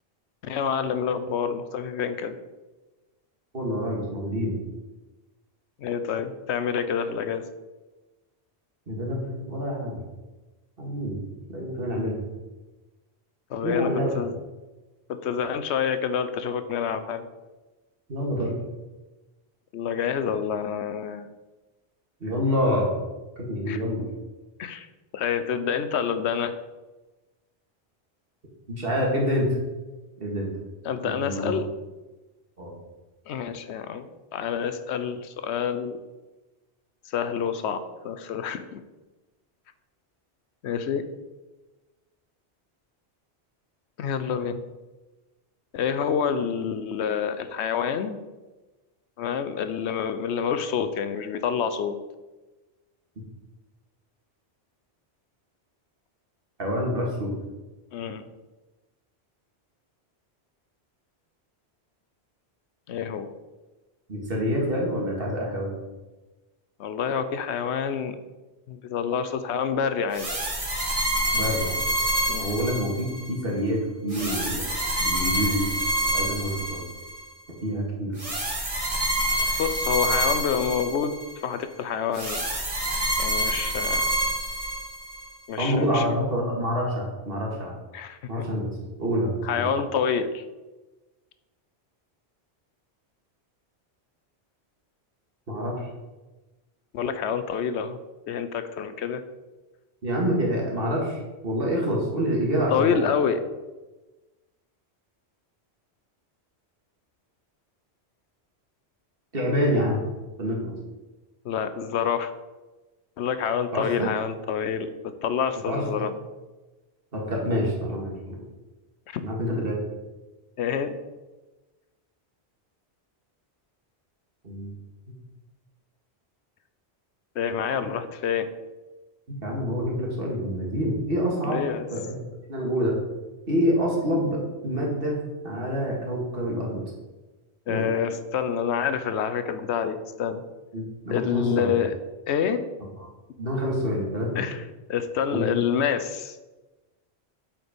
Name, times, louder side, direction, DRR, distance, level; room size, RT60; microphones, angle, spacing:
voice 1, 0.4-2.4 5.8-7.5 13.5-14.3 15.1-17.2 19.7-21.3 23.7-23.8 24.6-24.9 25.1-26.6 30.8-31.7 33.3-34.1 34.3-36.0 37.1-38.8 40.6-41.1 44.0-44.6 45.7-48.2 49.2-52.0 57.9-58.3 62.9-63.3 66.8-68.2 68.7-70.3 72.3-72.5 79.6-82.4 83.2-84.1 85.5-86.1 87.9-88.2 89.4-90.4 96.9-98.0 98.3-99.2 102.7-103.4 111.4-112.3 113.2-116.1 119.1-119.2 120.6-121.0 127.4-128.5 131.4-131.9 137.7-140.4 141.1-142.0 142.3-142.6 144.3-144.6 144.9-146.4, left 7 dB, 85° left, 11 dB, 0.9 m, -27 dB
voice 2, 3.5-4.5 8.9-10.0 10.8-11.2 11.5-12.2 13.6-14.2 18.1-18.5 22.2-22.9 23.4-24.1 28.7-29.5 30.2-30.5 31.0-31.5 32.6-32.7 56.6-57.3 64.1-65.8 71.3-71.8 72.4-74.6 75.0-75.7 76.0-76.9 77.6-78.2 85.6-87.8 88.3-88.7 89.0-89.6 95.5-95.9 100.0-103.1 109.3-110.0 110.4-110.7 113.7-114.1 115.7-116.1 117.1-118.4 119.2-119.8 124.4-124.7 129.4-131.6 131.9-132.1 132.5-133.0 133.5-135.2 135.4-136.8 137.7-137.9 140.7-141.7 143.4-144.4 145.3-145.5, equal, 60° right, -2 dB, 2.2 m, -27 dB
sound 1, 70.1-73.3 74.1-77.2 78.2-81.3 82.1-85.2, right 1 dB, 30° right, 1.6 m, -27 dB
8.2 x 4.6 x 5.1 m, 1.1 s
omnidirectional pair, 1.1 m